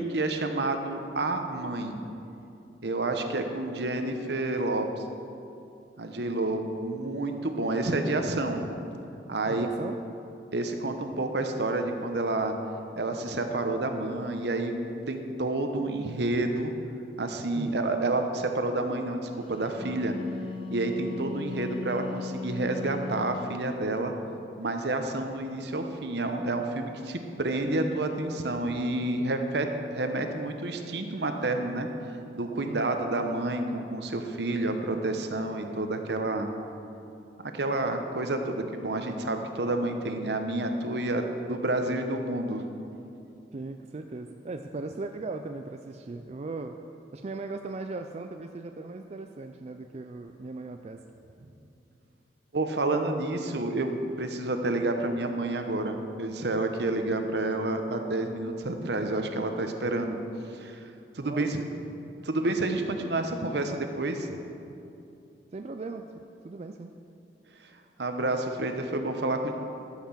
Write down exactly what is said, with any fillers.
que é chamado A Mãe. Eu acho que é com Jennifer Lopez, a J-Lo. Muito bom. Esse é de ação. Aí esse conta um pouco a história de quando ela, ela se separou da mãe. E aí tem todo o enredo. Assim, ela, ela se separou da mãe, não, desculpa, da filha. E aí tem todo o enredo para ela conseguir resgatar a filha dela. Mas é ação do início ao fim. É um, é um filme que te prende a tua atenção e remete, remete muito o instinto materno, né? Do cuidado da mãe com o seu filho, a proteção e toda aquela aquela coisa toda que, bom, a gente sabe que toda mãe tem, né? A minha, a tua e a do Brasil e do mundo. Sim, com certeza. É, isso parece legal também para assistir. Eu vou... Acho que minha mãe gosta mais de ação, talvez seja até mais interessante, né? Do que o Minha Mãe é uma Peça. Pô, falando nisso, eu preciso até ligar para minha mãe agora. Eu disse a ela que ia ligar para ela há dez minutos atrás. Eu acho que ela está esperando. Tudo bem, se, tudo bem se a gente continuar essa conversa depois? Sem problema, tudo bem, sim. Abraço, Freita. Foi bom falar contigo.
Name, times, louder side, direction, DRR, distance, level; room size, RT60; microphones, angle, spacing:
voice 1, 0.0-1.9 2.8-4.9 6.0-8.7 9.3-9.7 10.5-12.5 13.0-14.8 15.1-16.7 17.2-20.1 20.7-24.1 24.6-31.9 32.3-36.5 37.5-42.6 52.5-60.2 60.5-60.8 61.1-61.7 62.2-64.3 68.0-69.6, right 2 dB, 70° right, 5 dB, 1.0 m, -29 dB
voice 2, 9.5-10.0 17.5-17.9 32.6-33.0 43.5-46.8 47.1-51.0 61.2-61.5 65.5-66.9, right 3 dB, 40° right, 5 dB, 0.4 m, -38 dB
Wind instrument woodwind instrument, 19.5-23.7, left 4 dB, 30° left, 0.8 m, -38 dB
13.0 x 5.9 x 7.3 m, 2.7 s
head